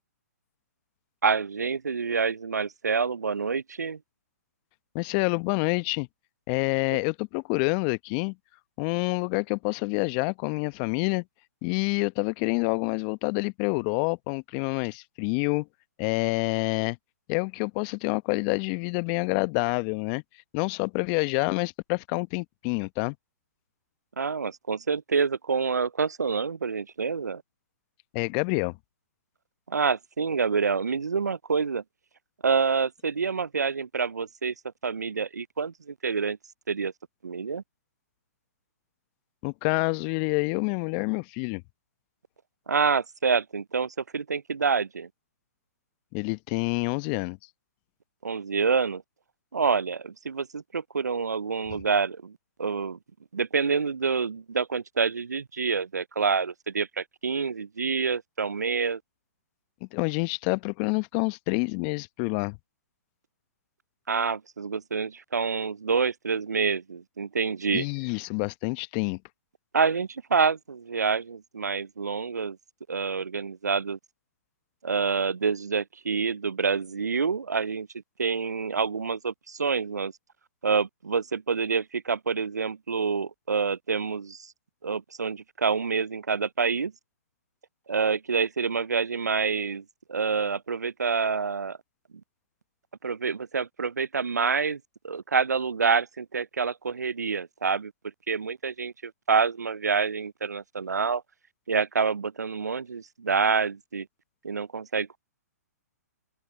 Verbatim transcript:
Agência de viagens Marcelo, boa noite. Marcelo, boa noite. É, eu estou procurando aqui um lugar que eu possa viajar com a minha família e eu estava querendo algo mais voltado ali para a Europa, um clima mais frio, é, é o que eu possa ter uma qualidade de vida bem agradável, né? Não só para viajar, mas para ficar um tempinho, tá? Ah, mas com certeza, com a... qual é o seu nome, por gentileza? É, Gabriel. Ah, sim, Gabriel. Me diz uma coisa, ah, seria uma viagem para você e sua família, e quantos integrantes teria a sua família? No caso, iria eu, minha mulher e meu filho. Ah, certo. Então, seu filho tem que idade? Ele tem onze anos. Onze anos? Olha, se vocês procuram algum lugar, ah, dependendo do- da quantidade de dias, é claro, seria para quinze dias, para um mês. Então, a gente está procurando ficar uns três meses por lá. Ah, vocês gostariam de ficar uns dois, três meses, entendi. Isso, bastante tempo. A gente faz as viagens mais longas, ah, organizadas, ah, desde aqui do Brasil. A gente tem algumas opções. Nós, ah, você poderia ficar, por exemplo, ah, temos a opção de ficar um mês em cada país, ah, que daí seria uma viagem mais, ah, aproveita, aprove- você aproveita mais cada lugar sem ter aquela correria, sabe? Porque muita gente faz uma viagem internacional e acaba botando um monte de cidades e, e não consegue.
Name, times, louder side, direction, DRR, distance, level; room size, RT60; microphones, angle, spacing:
voice 1, 1.2-4.0 24.2-27.4 29.7-31.8 32.4-34.5 34.8-36.4 36.7-36.9 37.2-37.6 42.7-45.1 48.2-49.0 49.5-53.0 53.3-59.0 64.1-67.9 69.7-72.6 72.9-74.0 74.8-77.9 78.2-80.1 80.6-84.5 84.8-86.9 87.9-91.8 93.0-97.9 98.3-101.2 101.7-104.1 104.4-105.2, right 5 dB, 85° right, 0.5 m, -27 dB
voice 2, 4.9-6.1 6.5-8.4 8.8-11.2 11.6-15.7 16.0-17.0 17.3-20.2 20.5-23.1 28.1-28.8 39.4-41.6 46.1-47.4 59.8-62.6 67.7-69.2, left 32 dB, 35° left, 1.0 m, -27 dB
open air
figure-of-eight pair, 125°, 9 cm